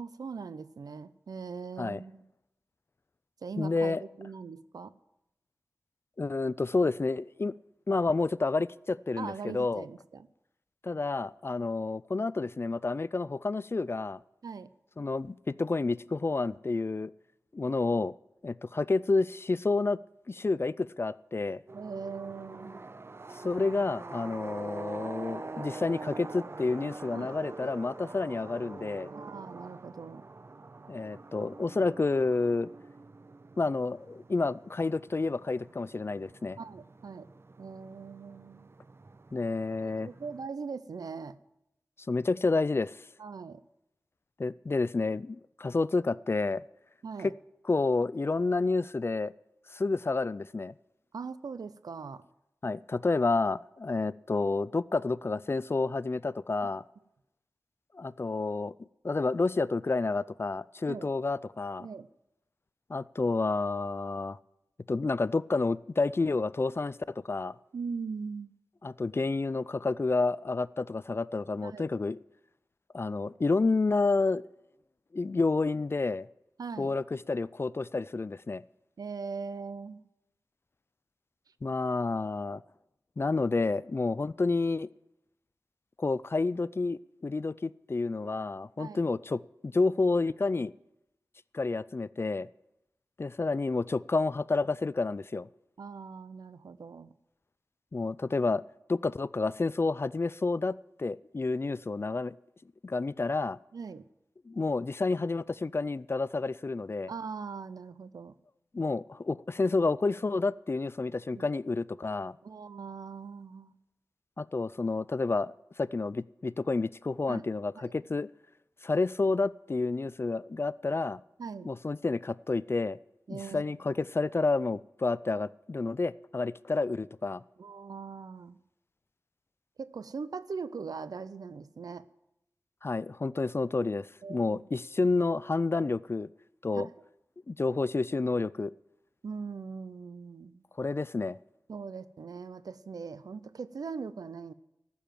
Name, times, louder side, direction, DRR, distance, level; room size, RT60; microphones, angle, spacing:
voice 1, 0.0-2.2 3.4-4.9 9.2-10.3 14.4-14.7 21.7-22.8 27.1-27.3 27.6-27.7 29.1-30.2 36.6-37.3 37.6-38.7 39.8-41.4 43.2-43.6 47.0-47.3 51.1-52.2 60.9-61.1 61.8-62.1 67.7-68.5 71.6-71.9 76.6-77.0 79.0-80.0 88.8-89.0 95.8-97.1 103.7-104.0 107.1-108.4 111.3-111.4 112.4-113.7 117.3-117.5 117.8-117.9 121.4-121.7 123.3-123.7 127.6-128.6 129.8-132.0 134.2-134.6 136.7-136.9 139.2-140.6 141.7-144.5, right 5 dB, 85° right, 15 dB, 0.6 m, -40 dB
voice 2, 3.6-4.0 6.2-7.5 7.9-9.9 10.8-14.2 15.0-17.1 17.5-18.1 18.4-20.0 20.3-21.6 23.4-29.1 30.9-32.7 33.6-36.6 39.3-40.1 42.1-43.0 44.4-46.6 47.2-47.4 47.7-49.3 49.7-50.7 52.6-56.8 57.9-58.7 59.0-61.9 62.9-64.4 64.9-67.6 68.8-72.2 72.9-74.4 75.1-76.3 76.8-78.6 81.6-82.6 83.2-84.9 86.0-90.7 91.5-92.5 93.2-95.5 97.9-98.6 98.9-102.3 102.8-103.6 104.5-107.1 108.7-112.4 114.4-118.3 118.8-121.2 121.6-123.0 123.3-127.4 132.8-136.3 136.6-136.9 137.5-138.7 140.8-141.4, left 3 dB, 40° left, 19 dB, 0.4 m, -29 dB
sound 1, 21.7-40.5, right 3 dB, 40° right, 0.5 m, -45 dB
14.0 x 7.0 x 9.1 m, 0.86 s
cardioid pair, 45°, 6 cm